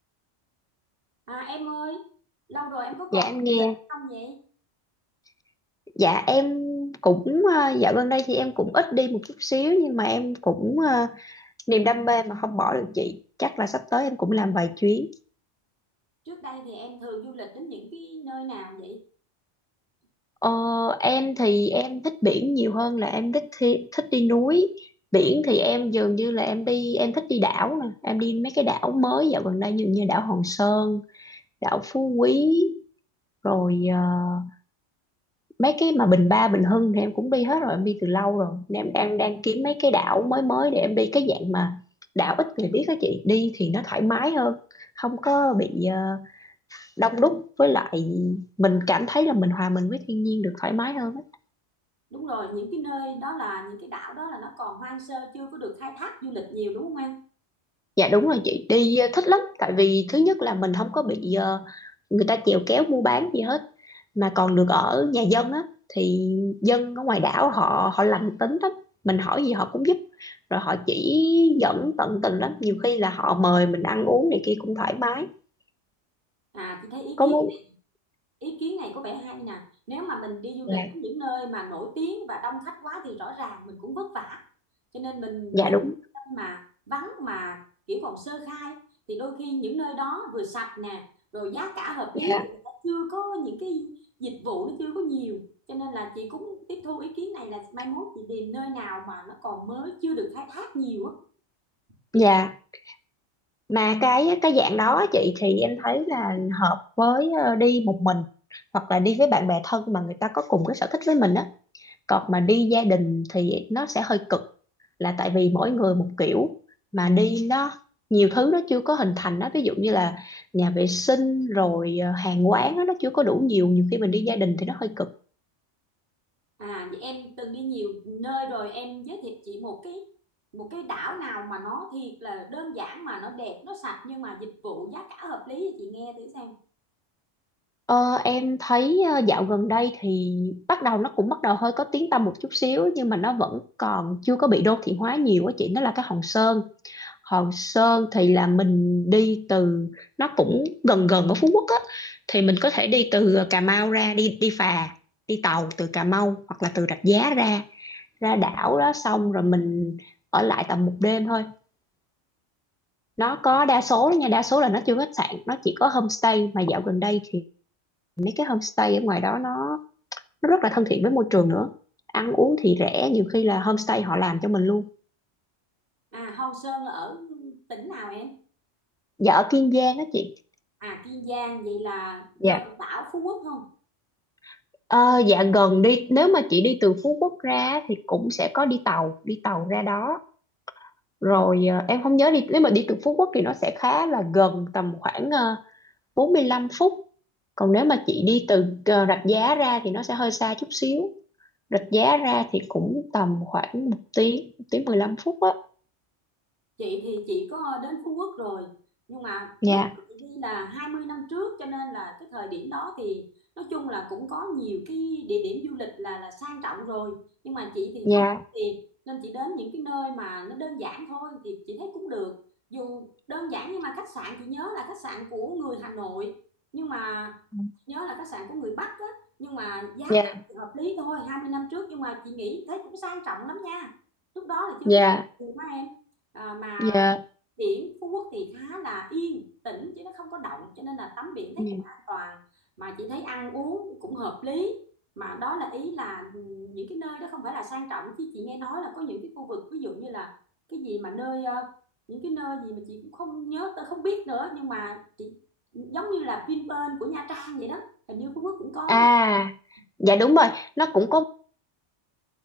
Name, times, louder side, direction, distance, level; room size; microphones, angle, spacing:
voice 1, 1.3-2.1 2.5-4.4 16.3-19.0 52.1-57.2 76.5-77.4 78.4-84.4 84.9-85.8 86.3-87.6 87.9-88.8 89.1-91.0 91.3-92.6 92.8-101.1 102.1-102.3 126.6-130.0 130.5-136.6 176.1-178.4 180.8-183.7 206.8-208.7 209.1-209.8 210.1-213.2 213.6-218.2 218.5-218.7 219.1-222.3 222.7-226.4 226.7-227.4 227.9-233.9 234.4-235.0 235.4-235.9 236.3-237.0 237.6-242.4 242.8-244.8 245.2-250.4 250.7-251.7 252.1-255.4 255.7-259.1, right 1 dB, 50° right, 4.2 m, -33 dB
voice 2, 3.1-3.8 6.0-15.1 20.4-32.8 33.4-34.5 35.6-41.8 42.2-44.6 45.0-46.3 46.7-51.2 58.0-68.8 69.0-75.3 77.2-77.5 80.7-80.9 85.5-85.9 92.1-92.4 102.1-102.5 102.9-103.0 103.7-108.3 108.5-111.5 111.8-114.5 115.0-116.5 116.9-117.8 118.1-125.1 137.9-154.9 155.3-161.5 163.2-167.4 168.2-169.8 170.1-171.7 172.1-174.9 179.2-180.3 182.4-182.6 184.5-184.6 184.9-190.2 191.2-195.6 196.2-197.0 197.6-201.1 201.7-205.6 209.6-209.9 218.0-218.4 227.5-227.7 230.1-230.3 234.9-235.3 236.8-237.2 241.6-241.8 258.9-259.6 260.0-261.2, left 2 dB, 5° left, 0.8 m, -22 dB
12.0 x 12.0 x 7.5 m
omnidirectional pair, 1.2 m